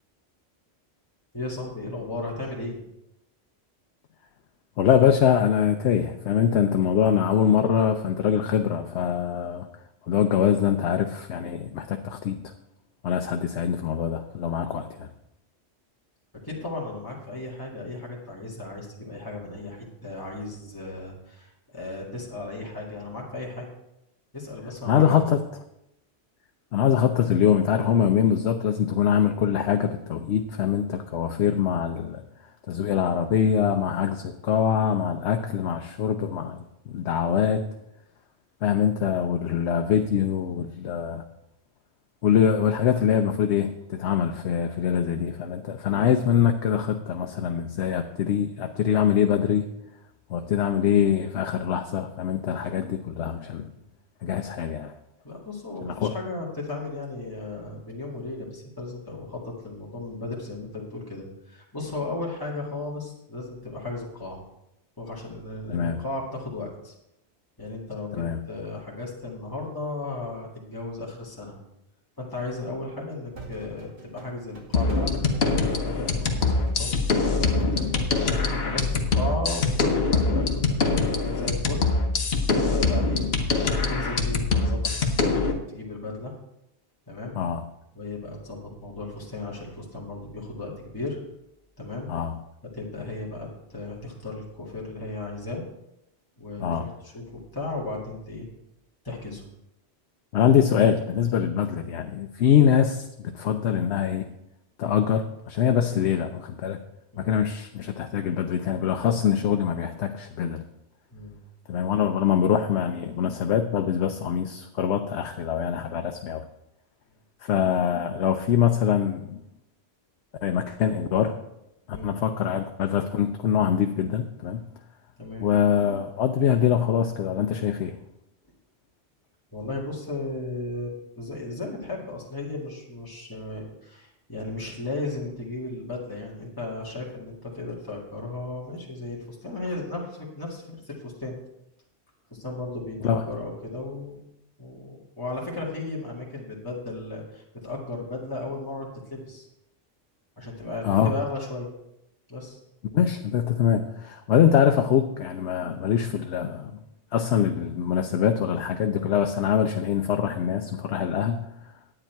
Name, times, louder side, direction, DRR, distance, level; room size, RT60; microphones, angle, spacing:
voice 1, 1.3-2.8 16.4-23.7 24.3-25.2 53.8-53.9 55.2-64.4 65.0-66.9 67.6-71.6 72.2-76.9 77.4-78.0 78.6-81.9 82.5-83.3 83.9-85.1 85.7-86.3 87.1-87.4 87.9-91.2 91.8-92.1 92.7-95.6 96.4-98.5 99.0-99.5 107.1-107.3 111.1-111.3 121.9-122.1 125.2-125.5 129.5-141.3 142.3-144.3 144.6-149.5 150.4-151.7 152.3-152.6, left 2 dB, 20° left, -3 dB, 2.1 m, -35 dB
voice 2, 4.8-9.7 10.1-12.5 13.0-15.1 24.9-25.4 26.7-32.2 32.7-37.7 38.6-41.2 42.2-49.7 50.3-53.7 54.2-54.9 55.9-56.1 65.7-66.0 68.2-68.4 87.3-87.6 92.1-92.4 96.6-96.9 100.3-104.3 104.8-106.8 107.2-110.6 111.7-116.4 117.4-119.4 120.4-121.4 121.9-124.7 125.4-128.0 143.0-143.2 150.8-151.1 152.9-156.8 157.1-161.5, left 8 dB, 80° left, 6 dB, 0.9 m, -23 dB
sound 1, 73.3-78.5, right 3 dB, 75° right, 1.6 m, -43 dB
sound 2, 74.7-85.5, left 3 dB, 65° left, 1.3 m, -24 dB
9.9 x 8.9 x 4.5 m, 0.84 s
omnidirectional pair, 1.1 m